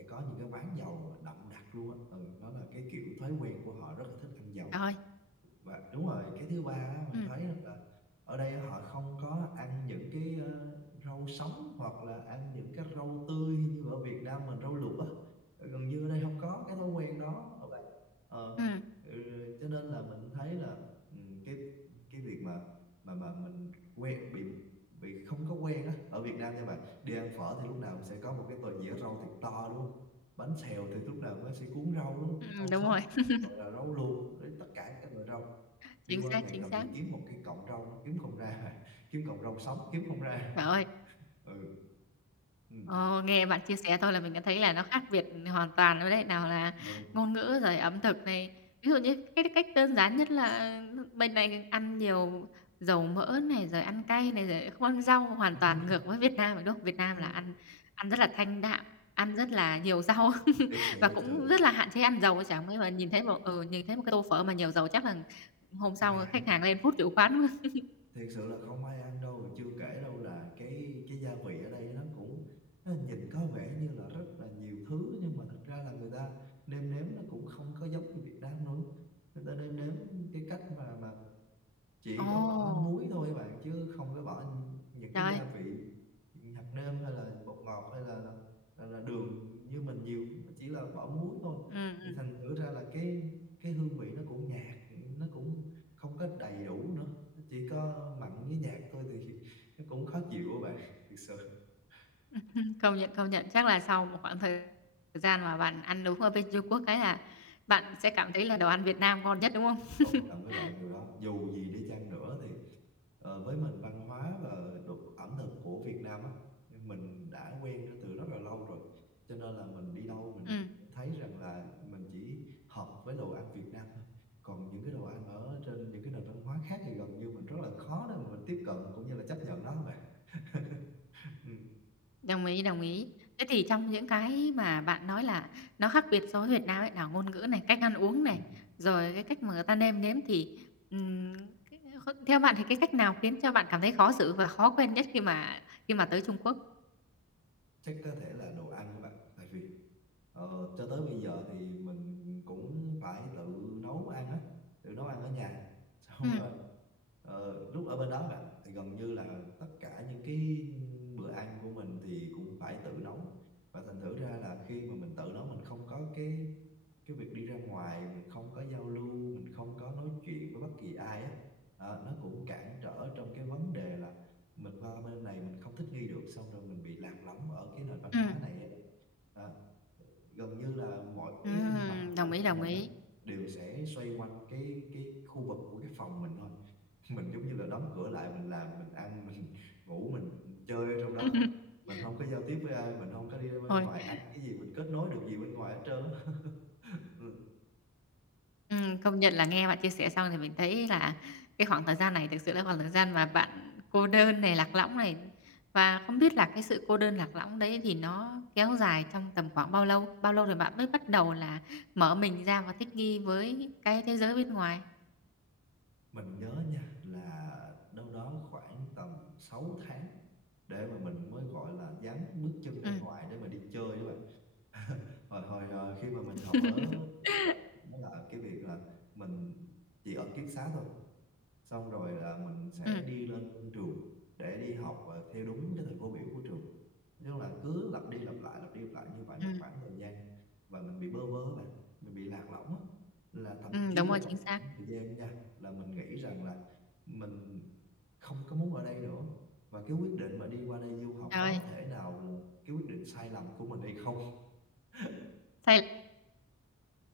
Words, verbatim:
Có những cái quán dầu đậm đặc luôn á, ừ, nó là cái kiểu thói quen của họ rất là thích ăn dầu. Trời ơi! Và đúng rồi, cái thứ ba á, mình Ừm. thấy rằng là ở đây á, họ không có ăn những cái, ơ, rau sống hoặc là ăn những cái rau tươi như ở Việt Nam mình, rau luộc á, ờ, gần như ở đây hông có cái thói quen đó á bạn. Ờ, Ừm. ừ, cho nên là mình thấy là, ừm, cái cái việc mà mà mà mình quen bị bị không có quen á, ở Việt Nam nha bạn, đi ăn phở thì lúc nào cũng sẽ có một cái tô dĩa rau thiệt to, đúng hông? Bánh xèo thì lúc nào nó sẽ cuốn rau, đúng hông? Ừm, Rau đúng sống, rồi. rồi là rau luộc, rồi tất cả các loại rau. Đi Chính qua xác, ngày chính nào thì xác. kiếm một cái cọng rau, kiếm không ra, kiếm cọng rau sống kiếm không ra. Trời ơi! Ừ. Ừm. Ờ, nghe bạn chia sẻ thôi là mình đã thấy là nó khác biệt hoàn toàn luôn đấy. Nào là Vâng. ngôn ngữ rồi ẩm thực này, ví dụ như cái cách đơn giản nhất là bên này ăn nhiều dầu mỡ này, rồi ăn cay này, rồi không ăn rau, hoàn toàn ngược với Việt Nam, đúng không? Việt Nam là ăn ăn rất là thanh đạm, ăn rất là nhiều rau Tiếp theo và cũng rất là hạn chế ăn dầu. Chẳng may mà nhìn thấy một ừ, nhìn thấy một cái tô phở mà nhiều dầu chắc là hôm Không sau khách hàng ăn. lên phút chủ quán luôn. Thiệt sự là không ai ăn đâu, chưa kể đâu là cái cái gia vị ở đây nó cũng nó nhìn có vẻ như là rất là nhiều thứ, nhưng mà thực ra là người ta nêm nếm nó cũng không có giống như Việt Nam nữa. Người ta nêm nếm cái cách mà mà chỉ có bỏ Ồ! muối thôi á bạn, chứ không có bỏ những cái Trời ơi! gia vị, ừm, hạt nêm hay là bột ngọt hay là là là đường như mình nhiều, nó chỉ là bỏ muối thôi. Ừm, Thì ừm. thành thử ra là cái cái hương vị nó cũng nhạt, ừm, nó cũng không có đầy đủ nữa, nó chỉ có mặn với nhạt thôi thì nó cũng khó chịu á bạn, thiệt sự. Công nhận, công nhận. Chắc là sau một khoảng thời gian mà bạn ăn đúng ở bên Trung Quốc cái là bạn sẽ cảm thấy là đồ ăn Việt Nam ngon nhất, đúng không? Công nhận với bạn điều đó. Dù gì đi chăng nữa thì, ờ, với mình văn hóa và đồ ẩm thực của Việt Nam á, ừm, mình đã quen nó từ rất là lâu rồi, cho nên là mình đi đâu mình Ừm. thấy rằng là mình chỉ hợp với đồ ăn Việt Nam thôi. Còn những cái đồ ăn ở trên những cái nền văn hóa khác thì gần như mình rất là khó để mà mình tiếp cận cũng như là chấp nhận nó á bạn. Ừm. Đồng ý, đồng ý. Thế thì trong những cái mà bạn nói là nó khác biệt so với Việt Nam ấy, nào ngôn ngữ này, cách ăn uống này, Ừm. rồi cái cách mà người ta nêm nếm thì, ừm, cái kh theo bạn thì cái cách nào khiến cho bạn cảm thấy khó xử và khó quen nhất khi mà khi mà tới Trung Quốc? Chắc có thể là đồ ăn á bạn. Tại vì, ờ, cho tới bây giờ thì mình cũng phải tự nấu ăn á, tự nấu ăn ở nhà. Xong Ừm. rồi, ờ, lúc ở bên đó bạn, thì gần như là tất cả những cái bữa ăn của mình thì cũng phải tự nấu. Và thành thử ra là khi mà mình tự nấu mình không có cái cái việc đi ra ngoài, mình không có giao lưu, mình không có nói chuyện với bất kỳ ai á, ờ, nó cũng cản trở trong cái vấn đề là mình qua bên này mình không thích nghi được, xong rồi mình bị lạc lõng ở cái nền văn hóa Ừm. này á bạn. Đó, gần như là mọi cái sinh hoạt Ừm, đồng ý, của đồng mình á, ý. đều sẽ xoay quanh cái cái khu vực của cái phòng mình thôi. Mình giống như là đóng cửa lại, mình làm, mình ăn, mình ngủ, mình, ừm, chơi ở trong đó thôi. Mình hông có giao tiếp với ai, mình hông có đi ra bên Ôi. ngoài ăn cái gì, mình kết nối được gì bên ngoài hết trơn á. Ừm. Ừm, công nhận là nghe bạn chia sẻ xong thì mình thấy là cái khoảng thời gian này thực sự là khoảng thời gian mà bạn cô đơn này, lạc lõng này. Và không biết là cái sự cô đơn lạc lõng đấy thì nó kéo dài trong tầm khoảng bao lâu? Bao lâu rồi bạn mới bắt đầu là mở mình ra và thích nghi với cái thế giới bên ngoài? Mình nhớ nha, là đâu đó khoảng tầm sáu tháng để mà mình mới, gọi là, dám bước chân ra Ừm. ngoài để mà đi chơi á bạn. Hồi hồi, ờ, khi mà mình học ở đó là cái việc là mình chỉ ở ký túc xá thôi, xong rồi là mình sẽ Ừm. đi lên trường để đi học, ờ, theo đúng cái thời khóa biểu của trường. Nói chung là cứ lặp đi lặp lại, lặp đi lặp lại như vậy một Ừm. khoảng thời gian và mình bị bơ vơ á bạn, mình bị lạc lõng á. Là thậm Ừm, chí đúng là rồi, có chính một xác. khoảng thời gian nha, là mình nghĩ rằng là mình không có muốn ở đây nữa và cái quyết định mà đi qua đây du học Trời! có thể nào là cái quyết định sai lầm của mình hay không? Sai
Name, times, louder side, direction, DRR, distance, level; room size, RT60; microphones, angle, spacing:
voice 1, 0.0-4.7 5.4-7.8 8.3-15.1 15.6-17.8 18.3-18.6 19.0-20.8 21.1-21.6 21.9-22.6 23.0-24.6 24.9-29.9 30.4-33.0 33.4-35.4 36.1-40.7 41.4-41.7 42.7-42.9 46.8-47.1 55.5-55.8 57.1-57.4 60.7-61.4 66.0-66.5 68.1-72.4 72.8-76.4 76.7-78.9 79.3-81.2 82.0-85.8 86.3-88.4 88.8-91.6 92.0-95.6 96.0-101.4 101.9-102.1 110.0-112.6 113.2-116.3 116.7-118.8 119.3-120.7 120.9-124.0 124.4-130.0 130.3-130.8 131.1-131.6 138.3-138.4 147.8-149.7 150.3-154.4 154.8-155.6 156.0-156.6 157.2-163.3 163.7-166.5 167.1-171.3 171.8-174.1 174.6-178.7 179.3-179.5 180.0-182.8 183.2-186.5 187.0-191.3 191.9-196.5 196.8-197.4 216.1-220.1 220.7-224.4 224.7-227.6 227.8-228.8 229.1-229.7 230.0-230.9 231.7-234.0 234.4-236.6 237.2-240.2 240.7-241.7 242.0-242.8 243.3-244.2 244.6-246.6 247.1-247.7 248.2-249.3 249.7-254.3 254.9-255.1, equal, 80° right, 2 dB, 6.5 m, -41 dB
voice 2, 32.4-33.5 35.8-36.9 40.6-40.9 42.9-48.5 48.8-52.5 52.8-58.8 59.2-65.5 65.7-67.8 82.2-82.9 85.1-85.4 91.7-92.2 102.3-104.7 105.1-110.2 110.5-110.7 120.5-120.7 132.2-133.1 133.5-138.4 138.8-140.6 140.9-141.5 141.8-146.5 156.2-156.4 178.1-178.4 181.4-182.9 191.2-191.5 191.9-192.0 193.7-194.2 198.7-205.3 205.7-214.8 222.8-223.0 226.5-227.5 232.9-233.0 239.4-239.6 243.7-244.2 244.5-244.6 251.3-251.6 255.7-255.8, left 5 dB, 80° left, 13 dB, 0.9 m, -30 dB
29.5 x 19.0 x 5.7 m, 0.89 s
head